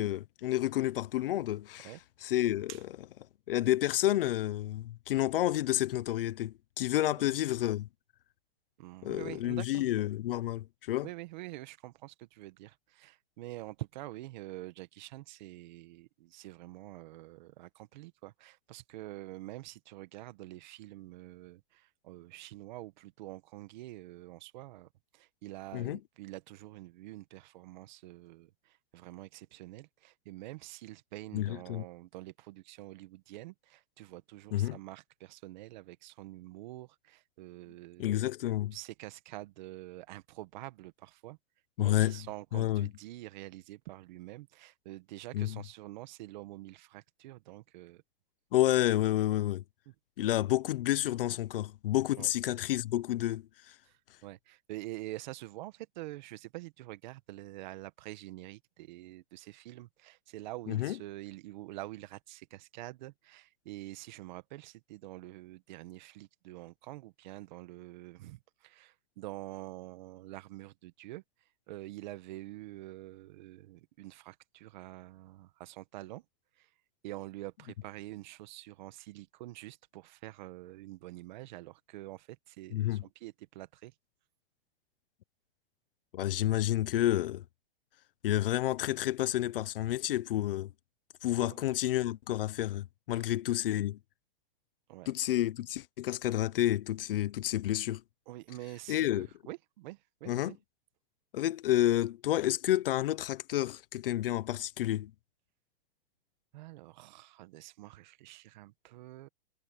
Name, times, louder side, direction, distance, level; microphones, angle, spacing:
voice 1, 0.0-1.9 2.2-2.7 3.5-7.9 9.0-11.1 25.7-26.0 31.3-31.8 34.5-34.8 38.0-38.7 41.8-42.2 42.5-42.9 45.3-45.6 48.5-49.6 50.2-53.8 60.7-61.0 82.7-83.0 86.1-87.4 88.2-90.7 91.2-94.0 95.1-98.0 98.9-99.3 100.3-100.5 101.3-105.1, left 14 dB, 65° left, 0.9 m, -30 dB
voice 2, 8.8-9.9 11.0-38.2 38.7-41.4 41.8-48.0 49.9-50.0 52.2-52.3 53.9-71.2 71.7-76.2 76.6-76.7 77.0-83.9 91.4-91.7 93.1-93.2 94.9-95.1 98.3-100.6 106.5-109.3, right 17 dB, 50° right, 1.6 m, -46 dB
supercardioid pair, 155°, 30 cm